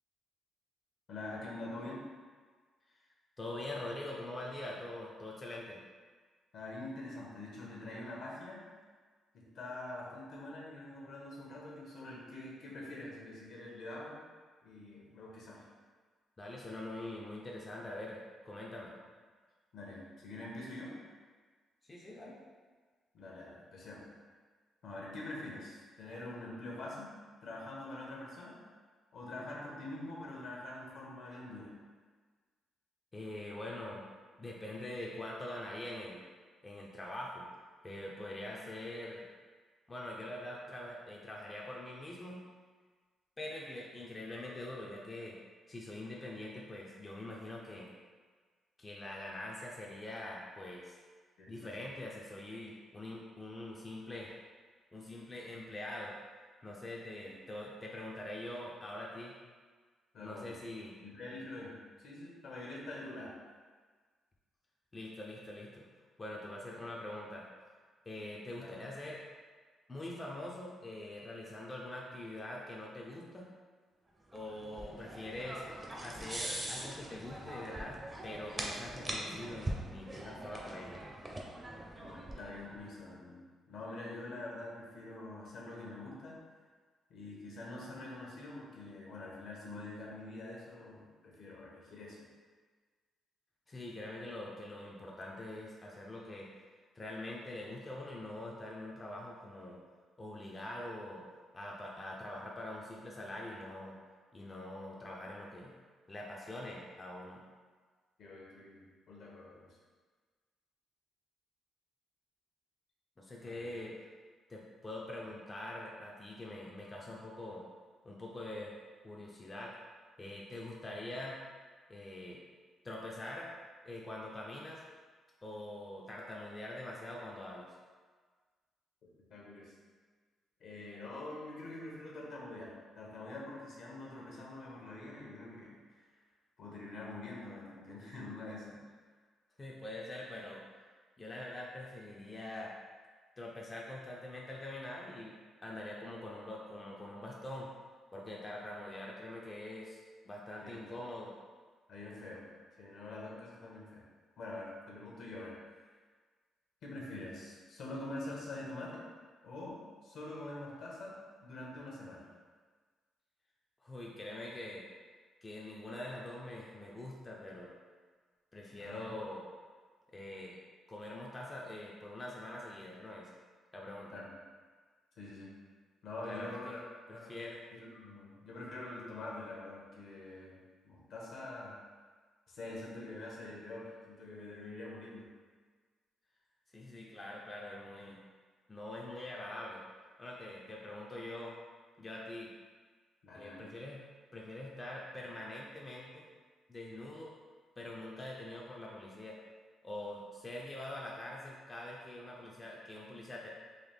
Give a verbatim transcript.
Hola, ¿qué onda? ¿Todo bien? Todo bien, Rodrigo, ¿cómo va el día? Todo, todo excelente. Está bien interesante. De hecho, te traía una página que está bastante buena y venimos hablando hace un rato que- sobre el qué, qué prefieres. Así que si quieres le damos y vemos qué sale. Dale, suena muy, muy interesante. A ver, coméntame. Dale, si quieres empiezo yo. Sí, sí, dale. Dale, dale, empecemos. A ver, ¿qué prefieres? ¿Tener un empleo fácil trabajando para otra persona o trabajar por ti mismo pero trabajar de forma bien dura? Eh, bueno, depende de cuánto ganaría en el, en el trabajo. Eh, podría ser, bueno, yo la verdad tra- eh, trabajaría por mí mismo, pero incre- increíblemente duro, ya que si soy independiente, pues yo me imagino que, que la ganancia sería, pues, Interesante. diferente a si soy un, in- un simple, un simple empleado. No sé, te, te, te preguntaré yo ahora a ti. No sé Pero si... siempre elige lo mismo. Sí, sí, la mayoría está de tu lado. Listo, listo, listo. Bueno, te voy a hacer una pregunta. Eh, ¿te Dale. gustaría ser muy famoso eh, realizando alguna actividad que no te gusta? ¿O prefieres hacer algo que te guste de verdad, pero que no seas reconocido ni, ni tengas fama por ello? Está bien curioso también. No, mira, yo la verdad prefiero hacer lo que me gusta y quizás no ser reconocido porque, bueno, al final si voy a dedicar mi vida a eso, prefiero elegir eso. Sí, créeme que lo, que lo importante es hacer lo que realmente le guste a uno y no estar en un trabajo como obligado a, pa- a trabajar para un simple salario y no, y no trabajar en lo que le apasione a uno. Yo estoy full de acuerdo con eso. No sé A ver, qué te puedo preguntar a ti que me, me causa un poco, un poco de curiosidad. Eh, ¿te gustaría eh, tropezar eh, cuando caminas o tartamudear demasiado cuando hablas? está curioso. Eh, no, yo creo que prefiero tartamudear. Tartamudear porque si ando tropezándome por la vida, yo creo que puedo terminar muriéndome también en una de esas. Sí, puede ser, pero yo la verdad preferiría tropezar constantemente al caminar y andaría como con un, ba- como con un bastón, porque tartamudear créeme que es bastante Sí, incómodo. está bien feo. Sí, no, las dos cosas están bien feas. Bueno, a ver, te pregunto yo ahora. ¿Qué prefieres? ¿Solo comer salsa de tomate o solo comer mostaza durante una semana? Uy, créeme que, que ninguna de las dos me, me gusta, pero A ver, prefiero eh, comer mostaza eh, por una semana seguida, ¿no? Esa es la pregunta. claro. Sí, sí, sí. No, Claro, yo, la porque verdad, sí, prefiero... prefiero, yo prefiero el tomate, la verdad, porque mostaza, no sé, siento que me hace peor, siento que me terminaría muriendo. Sí, sí, claro, claro, es muy... No es muy agradable. Bueno, te, te pregunto yo, yo a ti, Dale, eh, dale. ¿prefieres, prefieres estar permanentemente desnudo, pero nunca detenido por la policía? ¿O ser llevado a la cárcel cada vez que una policía, que un policía te ve?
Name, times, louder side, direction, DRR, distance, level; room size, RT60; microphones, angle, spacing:
voice 1, 1.1-2.0 6.5-8.6 9.3-14.2 14.6-15.6 19.7-21.0 23.1-24.1 24.8-27.1 27.4-28.6 29.1-31.7 38.6-38.8 51.4-51.9 57.2-57.3 60.1-60.5 61.0-63.3 68.5-68.7 82.0-83.4 83.7-86.4 87.1-92.2 108.2-109.7 113.4-113.8 129.0-129.7 130.6-135.8 136.6-138.8 150.6-150.9 151.9-152.4 152.8-154.0 154.4-155.6 156.8-159.0 159.4-161.1 161.4-162.3 168.8-169.2 174.1-174.3 175.2-175.5 176.0-176.8 177.1-177.4 177.7-180.6 180.8-181.7 182.5-185.3 193.2-193.7, left 2 dB, 70° left, -3 dB, 1.0 m, -45 dB
voice 2, 3.4-5.8 16.4-18.9 21.8-22.4 33.1-34.1 34.4-36.2 36.6-37.5 37.8-39.3 39.9-42.4 43.4-45.4 45.7-47.9 48.8-51.0 51.5-54.3 54.9-56.2 56.6-59.4 60.2-60.9 64.9-65.9 66.2-67.5 68.1-69.2 69.9-73.5 74.3-75.7 76.0-81.0 93.7-96.5 96.9-99.8 100.2-101.3 101.5-104.0 104.3-105.7 106.1-107.4 113.2-114.0 114.5-117.7 118.0-118.7 119.0-119.7 120.2-121.4 121.9-122.4 122.8-123.5 123.8-124.8 125.4-127.7 139.6-140.6 141.2-142.7 143.4-145.4 145.6-147.7 148.1-151.3 163.8-164.9 165.4-167.7 168.5-169.4 170.1-170.6 170.9-173.3 173.7-174.2 176.2-176.8 177.1-177.6 186.7-188.2 188.7-189.8 190.2-191.6 192.0-192.5 193.3-194.0 194.3-196.3 196.7-197.3 197.8-199.4 199.8-203.5, left 1 dB, 25° left, -3 dB, 0.5 m, -44 dB
sound 1, 74.3-82.9, right 1 dB, 25° right, 0.7 m, -42 dB
3.9 x 2.5 x 3.4 m, 1.5 s
cardioid pair, 90°, 0 cm